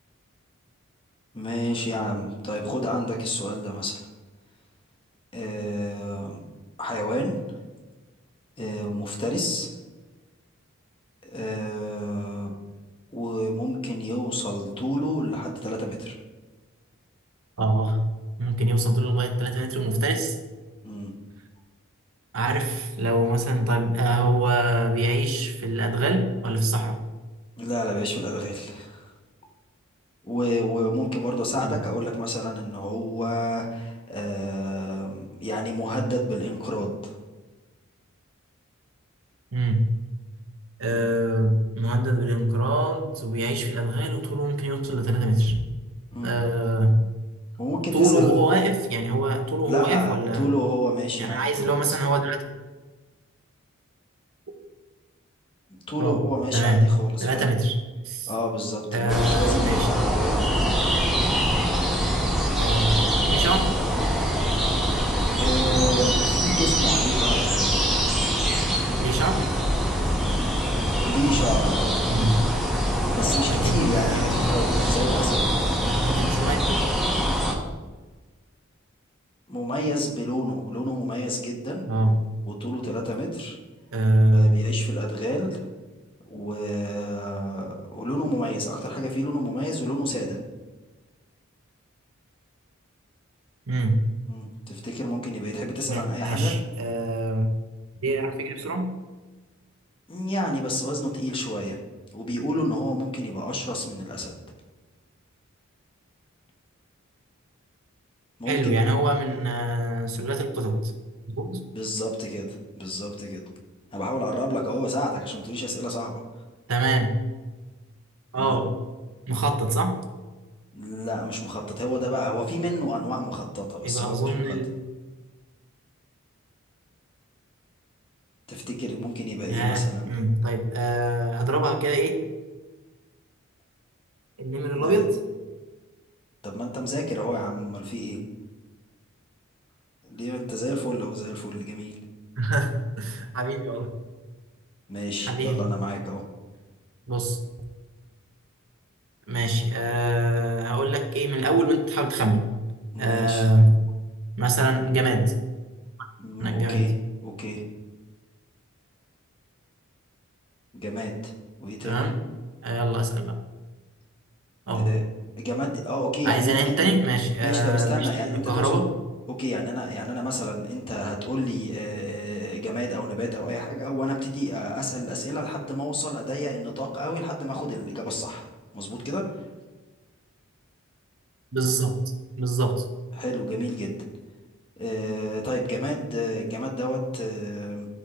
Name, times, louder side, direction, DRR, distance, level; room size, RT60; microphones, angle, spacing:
voice 1, 1.3-4.1 5.3-6.4 6.8-7.6 8.6-9.7 11.2-12.6 13.1-16.2 20.8-21.1 27.6-29.1 30.2-37.2 40.9-41.1 46.1-46.4 47.6-48.4 49.6-52.0 55.9-57.5 58.3-60.9 65.4-67.9 71.0-72.0 73.1-75.4 79.5-81.9 82.4-83.6 84.3-85.6 86.3-90.4 94.3-96.5 100.1-101.8 102.1-104.3 108.4-108.8 111.7-113.4 113.9-116.2 118.4-118.6 120.7-124.3 128.5-130.1 134.7-135.0 136.4-138.2 140.0-141.9 144.9-146.2 152.9-153.4 156.2-156.9 157.2-157.6 160.7-161.3 161.6-162.1 164.7-165.0 165.4-166.8 167.4-168.8 169.3-178.5 178.7-179.4 183.1-183.9 184.8-187.9, equal, 25° left, 1 dB, 1.2 m, -29 dB
voice 2, 17.6-18.0 18.4-20.4 22.3-27.0 31.6-31.8 39.5-39.9 40.8-45.6 46.2-47.1 47.9-50.5 51.2-52.4 56.0-56.2 56.5-56.9 57.2-57.8 58.0-58.3 58.9-59.9 62.6-63.0 63.3-63.7 69.0-69.5 72.1-72.5 73.4-74.4 75.8-76.8 81.9-82.3 83.9-84.8 93.7-94.1 95.9-97.5 98.0-98.9 108.5-110.9 111.3-111.6 116.7-117.2 118.3-118.7 119.3-120.0 123.8-124.8 129.5-132.2 134.4-135.1 142.4-143.9 145.2-145.7 147.1-147.4 149.3-152.5 153.0-153.9 154.4-155.4 156.4-156.9 161.8-162.1 162.6-163.4 164.7-165.0 166.2-168.9 181.5-182.0 182.4-182.8, right 1 dB, 85° right, 6 dB, 1.0 m, -24 dB
sound 1, 59.1-77.5, equal, ahead, 1.3 m, -23 dB
13.0 x 5.0 x 3.2 m, 1.2 s
head